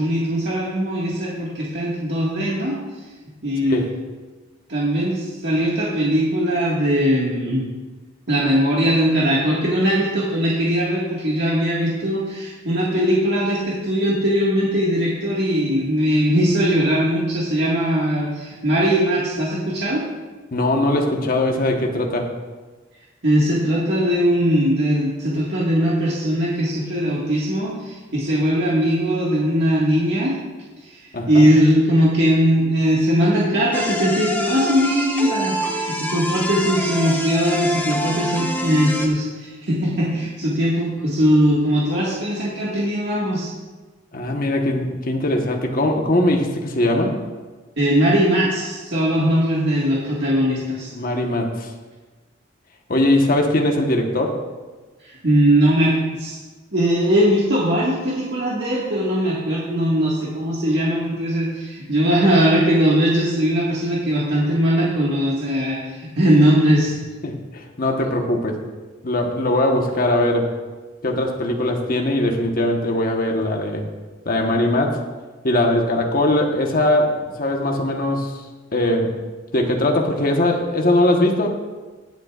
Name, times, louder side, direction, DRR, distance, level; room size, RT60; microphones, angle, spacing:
voice 1, 0.0-2.8 3.4-3.8 4.7-7.6 8.3-20.0 23.2-30.3 30.8-43.5 47.8-50.9 55.0-56.4 56.7-67.0, equal, 60° right, -6 dB, 1.9 m, -20 dB
voice 2, 20.5-22.3 31.1-31.5 44.1-47.2 50.9-51.7 52.9-54.4 67.2-68.6 69.0-70.5 71.0-73.9 74.2-75.0 75.4-78.3 78.7-79.1 79.5-81.5, left 1 dB, 50° left, 2 dB, 1.2 m, -20 dB
sound 1, 33.7-39.1, equal, 10° left, 0.9 m, -26 dB
21.0 x 8.1 x 2.5 m, 1.3 s
head